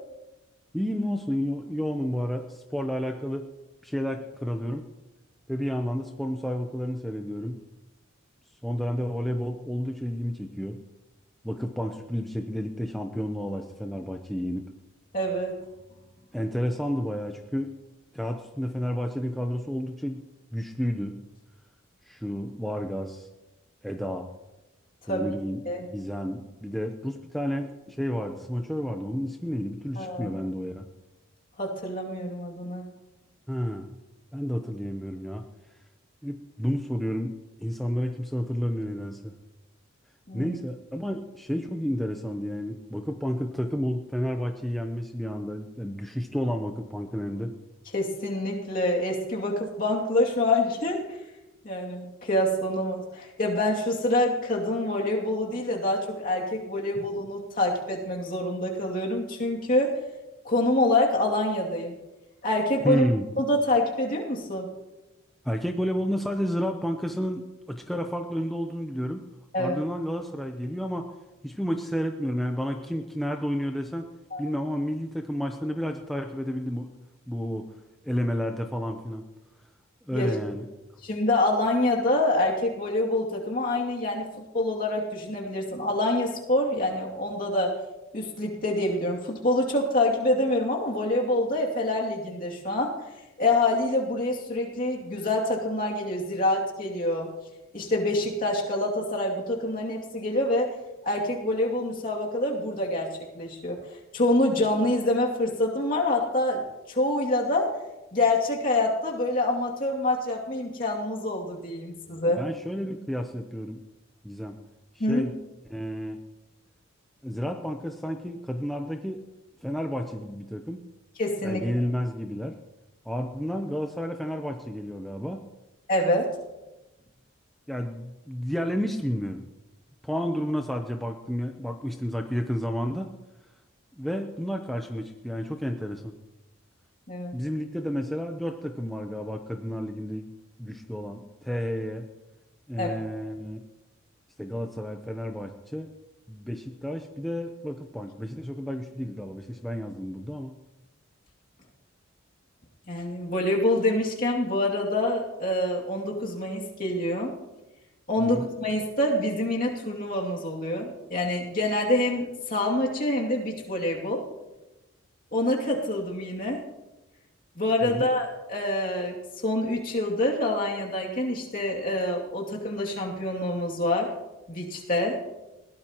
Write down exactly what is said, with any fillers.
İyiyim, ne olsun, yo yoğunum bu ara. Sporla alakalı bir şeyler karalıyorum. Ve bir yandan da spor müsabakalarını seyrediyorum. Son dönemde voleybol oldukça ilgimi çekiyor. Vakıfbank sürpriz bir şekilde ligde şampiyonluğa ulaştı Fenerbahçe'yi yenip. Evet. Enteresandı bayağı çünkü kağıt üstünde Fenerbahçe'nin kadrosu oldukça güçlüydü. Şu Vargas, Eda, Tabii. Gizem, bir de Rus bir tane şey vardı, smaçör vardı. Onun ismi neydi? Bir türlü ha. çıkmıyor bende o ya. Hatırlamıyorum adını. Ha, ben de hatırlayamıyorum ya. Hep bunu soruyorum. İnsanlara kimse hatırlamıyor nedense. Neyse ama şey çok enteresandı yani. Vakıfbank'ın takım olup Fenerbahçe'yi yenmesi bir anda. Yani düşüşte olan Vakıfbank'ın hem de. Kesinlikle eski Vakıfbank'la şu anki yani kıyaslanamaz. Ya ben şu sıra kadın voleybolu değil de daha çok erkek voleybolunu takip etmek zorunda kalıyorum. Çünkü konum olarak Alanya'dayım. Erkek Hmm. voleybolunu da takip ediyor musun? Erkek voleybolunda sadece Ziraat Bankası'nın açık ara farklı önde olduğunu biliyorum. Evet. Ardından Galatasaray geliyor ama hiçbir maçı seyretmiyorum. Yani bana kim ki nerede oynuyor desen bilmem ama milli takım maçlarını birazcık takip edebildim bu, bu elemelerde falan filan. Ya Öyle yani. şimdi Alanya'da erkek voleybol takımı aynı yani futbol olarak düşünebilirsin. Alanyaspor yani onda da üst ligde diye biliyorum. Futbolu çok takip edemiyorum ama voleybolda Efeler Ligi'nde şu an. E haliyle buraya sürekli güzel takımlar geliyor. Ziraat geliyor. İşte Beşiktaş, Galatasaray bu takımların hepsi geliyor ve erkek voleybol müsabakaları burada gerçekleşiyor. Çoğunu canlı izleme fırsatım var. Hatta çoğuyla da gerçek hayatta böyle amatör maç yapma imkanımız oldu diyeyim size. Ben şöyle bir kıyas yapıyorum Gizem. Hı? Şey, eee Ziraat Bankası sanki kadınlardaki Fenerbahçe gibi bir takım. Yani Kesinlikle. yenilmez gibiler. Ardından Galatasaray'la Fenerbahçe geliyor galiba. Evet. Yani diğerlerini hiç bilmiyorum. Puan durumuna sadece baktım, ya- bakmıştım zaten yakın zamanda. Ve bunlar karşıma çıktı. Yani çok enteresan. Evet. Bizim ligde de mesela dört takım var galiba Kadınlar Ligi'nde güçlü olan. T H Y, Evet. eee, işte Galatasaray, Fenerbahçe, Beşiktaş, bir de Vakıfbank. Beşiktaş o kadar güçlü değil galiba. Beşiktaş ben yazdım burada ama. Yani voleybol demişken bu arada e, on dokuz Mayıs geliyor. Hı on hı. dokuz Mayıs'ta bizim yine turnuvamız oluyor. Yani genelde hem saha maçı hem de beach voleybol. Ona katıldım yine. Bu Hı hı. arada e, son üç yıldır Alanya'dayken işte e, o takımda şampiyonluğumuz var beach'te.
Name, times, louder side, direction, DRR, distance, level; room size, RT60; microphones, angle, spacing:
voice 1, 0.7-3.5 3.8-4.9 5.5-7.6 8.6-10.8 11.4-14.7 16.3-17.7 18.1-20.3 20.5-21.2 22.0-23.3 23.8-24.3 25.1-25.6 25.9-30.9 33.5-33.9 34.3-35.4 36.2-39.3 40.3-47.5 56.9-57.0 62.8-63.3 65.4-69.2 69.6-71.1 71.4-74.1 74.4-76.9 77.3-77.7 78.0-79.2 80.0-80.7 112.1-113.8 114.2-114.6 115.1-115.3 115.7-116.2 117.2-119.2 119.6-120.8 121.4-122.6 123.0-125.4 127.7-129.4 130.0-133.1 133.9-136.2 137.3-140.3 140.6-142.1 142.7-143.6 144.4-145.9 146.3-150.6 158.2-158.5 167.8-168.1, equal, ahead, 3 dB, 0.7 m, -31 dB
voice 2, 15.1-15.6 25.0-25.3 25.6-25.9 30.0-30.4 31.6-32.9 40.3-40.6 47.9-51.0 51.6-60.0 60.4-61.9 62.4-63.0 63.4-64.7 69.5-69.8 74.3-74.4 80.1-80.4 81.0-87.8 88.1-92.9 93.4-97.3 97.7-100.7 101.0-103.8 104.1-106.6 106.9-107.8 108.1-112.5 115.0-115.3 121.2-121.6 125.9-126.4 137.1-137.4 142.8-143.0 152.9-157.3 158.1-164.2 165.3-166.6 167.6-169.2 169.4-174.1 174.5-175.2, left 1 dB, 40° left, -2 dB, 2.6 m, -26 dB
21.0 x 17.5 x 3.0 m, 1.0 s
head